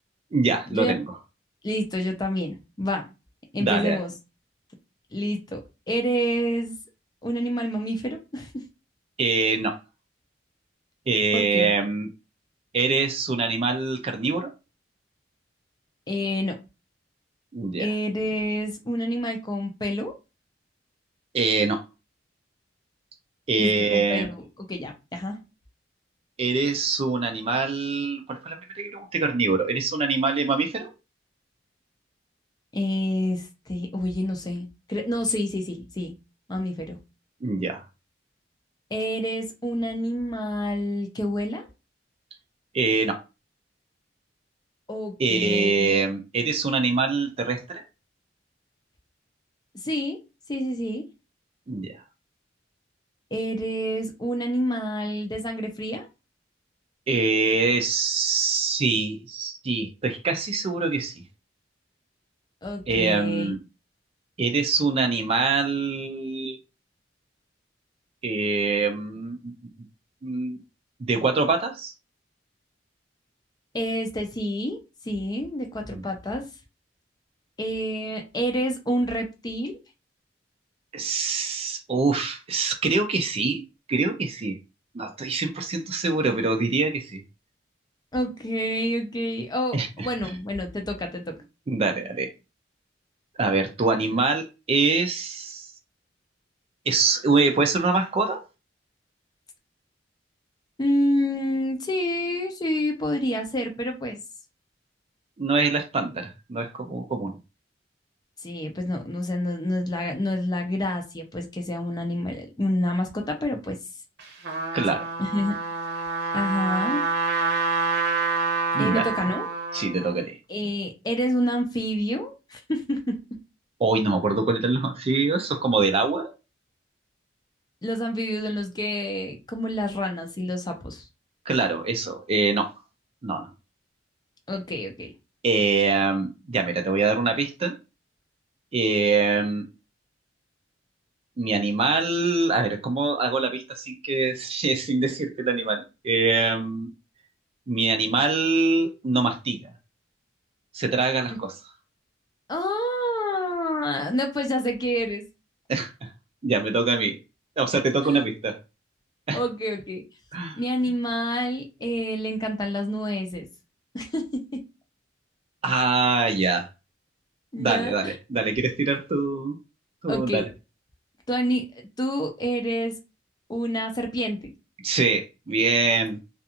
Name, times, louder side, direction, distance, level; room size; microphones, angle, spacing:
voice 1, 0.3-1.0 3.6-4.0 9.2-9.8 11.1-12.1 12.7-14.5 17.5-17.9 21.3-21.8 23.5-24.3 26.4-30.9 37.4-37.8 42.7-43.2 45.2-47.8 51.7-51.9 57.1-61.1 62.9-63.6 64.4-66.6 68.2-69.5 70.2-70.6 71.0-71.9 75.9-76.0 80.9-83.6 83.9-84.6 84.9-87.2 89.7-90.1 91.7-92.3 93.4-95.7 96.9-98.4 105.4-107.4 114.7-115.1 118.7-119.1 119.7-120.4 123.8-126.3 131.5-132.7 133.2-133.4 135.4-137.8 138.7-139.7 141.4-146.9 147.7-149.6 150.7-151.5 155.7-156.1 156.4-157.2 157.6-158.6 159.3-159.4 160.3-160.6 165.6-166.7 167.6-169.6 170.0-170.4 174.8-176.2, right 4 dB, 35° right, 0.4 m, -24 dB
voice 2, 1.6-3.0 3.5-4.1 5.1-5.6 5.9-6.7 7.2-8.6 11.3-11.7 16.1-16.6 17.8-20.1 23.6-24.3 24.7-25.4 32.7-36.1 36.5-37.0 38.9-41.7 44.9-46.0 49.8-50.2 50.5-51.1 53.3-56.1 62.6-63.5 73.7-74.8 75.0-76.4 77.6-79.8 88.1-91.3 100.8-104.2 108.4-113.8 115.2-115.5 116.3-117.0 118.8-119.5 120.5-123.2 127.8-131.1 134.5-135.1 152.5-155.2 158.0-158.2 159.3-160.0 160.5-163.5 163.9-164.6 167.5-168.1 170.1-170.5 171.3-173.0 173.5-174.5, equal, 25° left, 0.5 m, -28 dB
Trumpet, 114.2-120.2, right 4 dB, 65° right, 0.8 m, -27 dB
2.4 x 2.4 x 2.8 m
head